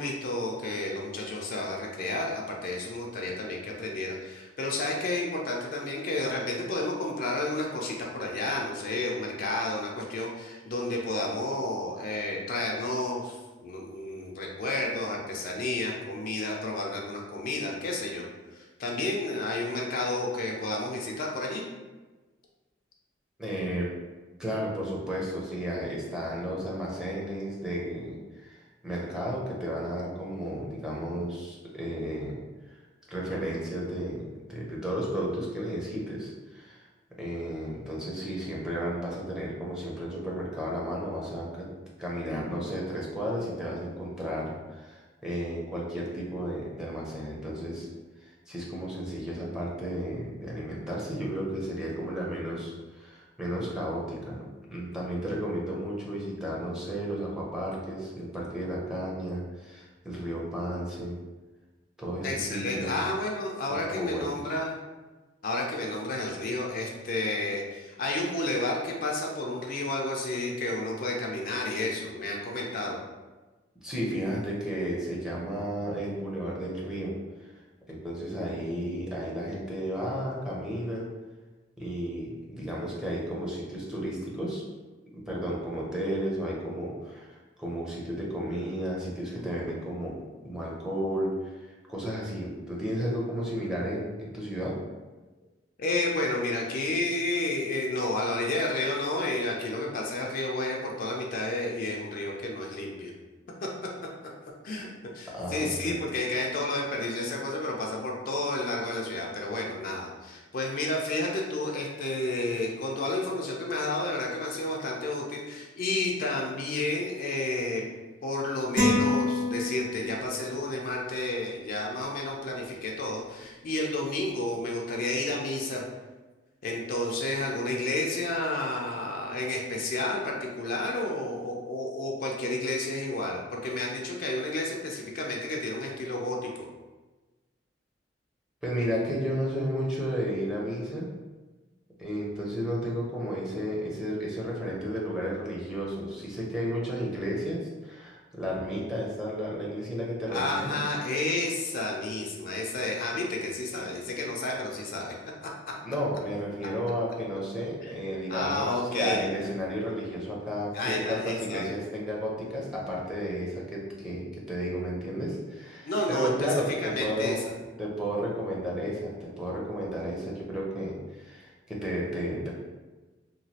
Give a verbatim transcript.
visto que los muchachos se van a recrear, aparte de eso me gustaría también que aprendieran. Pero sabes que es importante también que de repente podemos comprar algunas cositas por allá, no sé, un mercado, una cuestión donde podamos eh, traernos mm, recuerdos, artesanías, comida, probar algunas comidas, qué sé yo. También hay un mercado que podamos visitar por allí. Eh, claro, por supuesto, sí, ahí están los almacenes de mercado que te van a dar como, digamos, eh, referencias de, de- de todos los productos que necesites. Eh, entonces, sí, siempre van- vas a tener como siempre el supermercado a la mano, vas a ca- caminar, no sé, tres cuadras y te vas a encontrar eh, cualquier tipo de, de almacén. Entonces, si es como sencilla esa parte de, de alimentarse, yo creo que sería como la menos, menos caótica, ¿no? Mm, También te recomiendo mucho visitar, no sé, los acuaparques, el Parque de la Caña, el río Pance, todo ese Excelente. Ah, estilo bueno, ahora que me Campo Bueno. nombra, ahora que me nombran el río, este, hay un bulevar que pasa por un río, algo así, que uno puede caminar y eso, me han comentado. Sí, fíjate que se llama el Boulevard del Río. Entonces ahí, ahí la gente va, camina y digamos que hay como sitios turísticos, perdón, como hoteles o hay como, como sitios de comida, sitios que te venden como, como alcohol, cosas así. ¿Tú tienes algo como similar en, en tu ciudad? Eh, bueno, mira, aquí, eh, no, a la orilla del río no, y aquí lo que pasa es el río Güey por toda la mitad de- y es un río que no es limpio. Ah, Sí, sí, ok. porque ahí caen todos los desperdicios de esa cosa, pero pasa por todo el largo de la ciudad. Pero bueno, nada. Pues mira, fíjate tú, este, con toda la información que me has dado, de verdad que me ha sido bastante útil. Y también, eh, por lo menos, decirte, ya pasé el lunes, martes, ya más o menos planifiqué todo. Y el domingo me gustaría ir a misa. Entonces, ¿alguna iglesia en especial, particular o, o- o cualquier iglesia es igual? Porque me han dicho que hay una iglesia específicamente que tiene un estilo gótico. Pues mira que yo no soy mucho de ir a misa, entonces no tengo como ese, ese, esos referentes de lugares religiosos. Sí sé que hay muchas iglesias, la ermita, esta, la, la iglesia a la que te refieres. Ajá, esa misma, esa es. Ah, viste que sí sabe, dice que no sabe, pero sí sabe. No, me refiero a que no sé, eh, Ah, digamos ok. que a- el escenario religioso acá, Ah, qué en la- tantas iglesias exacto. tenga góticas, aparte de esa que, que, que te digo, ¿me entiendes? No, no, Pero claro, te específicamente puedo, esa. te puedo recomendar esa, te puedo recomendar esa, yo creo que, que te, te, te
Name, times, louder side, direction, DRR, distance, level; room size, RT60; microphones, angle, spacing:
voice 1, 0.0-18.3 18.5-21.6 62.2-64.8 65.4-73.0 95.8-103.1 103.6-103.7 104.4-104.9 105.1-117.9 118.2-125.8 126.6-136.7 150.3-155.1 155.4-155.5 157.8-157.9 158.3-159.5 160.7-161.7 165.8-167.4, left 2 dB, 50° left, -1 dB, 0.4 m, -31 dB
voice 2, 23.4-23.9 24.4-32.4 32.7-32.8 33.1-34.2 34.5-36.9 37.2-41.7 42.0-47.9 48.2-54.4 54.7-61.2 62.0-63.1 63.9-64.3 73.8-77.5 77.9-81.1 81.8-84.7 85.1-94.8 105.3-106.0 138.6-141.1 142.0-150.8 155.8-167.5 167.8-172.5, equal, 5° right, -5 dB, 0.6 m, -33 dB
sound 1, 118.8-120.3, left 2 dB, 50° right, 1.0 m, -26 dB
3.0 x 2.3 x 2.7 m, 1.2 s
head